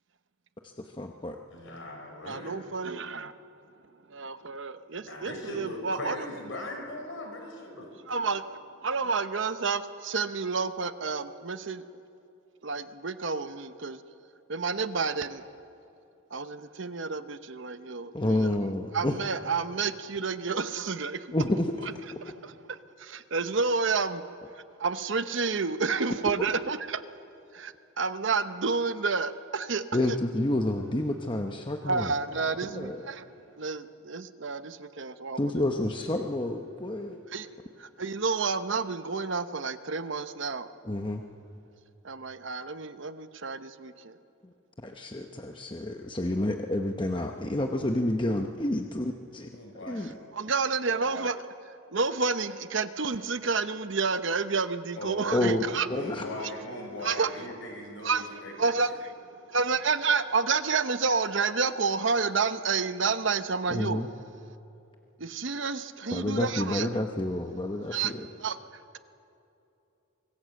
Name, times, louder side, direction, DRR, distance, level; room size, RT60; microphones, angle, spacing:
voice 1, 0.6-1.4 18.1-19.2 21.3-21.7 29.9-32.1 32.7-33.0 35.4-37.2 40.8-41.2 44.4-44.5 44.8-49.5 49.9-50.2 55.3-55.6 55.9-56.3 63.7-64.1 66.1-68.3, left 1 dB, 20° left, 3 dB, 0.8 m, -29 dB
voice 2, 1.5-2.6 5.0-7.9 49.5-50.1 55.0-58.8, left 1 dB, 60° left, 1 dB, 5.4 m, -39 dB
voice 3, 2.2-3.3 4.1-6.2 8.1-11.8 12.6-14.0 14.5-15.4 16.3-18.5 18.9-21.3 21.8-21.9 22.2-24.2 24.8-27.0 27.5-30.2 31.8-33.2 33.6-35.4 37.3-37.5 37.8-40.7 42.0-44.2 50.3-51.5 51.9-55.9 57.0-57.3 58.0-58.2 58.6-59.1 59.5-64.1 65.2-67.0 67.9-68.6, right 4 dB, 60° right, 11 dB, 0.8 m, -30 dB
24.5 x 19.5 x 7.7 m, 2.8 s
head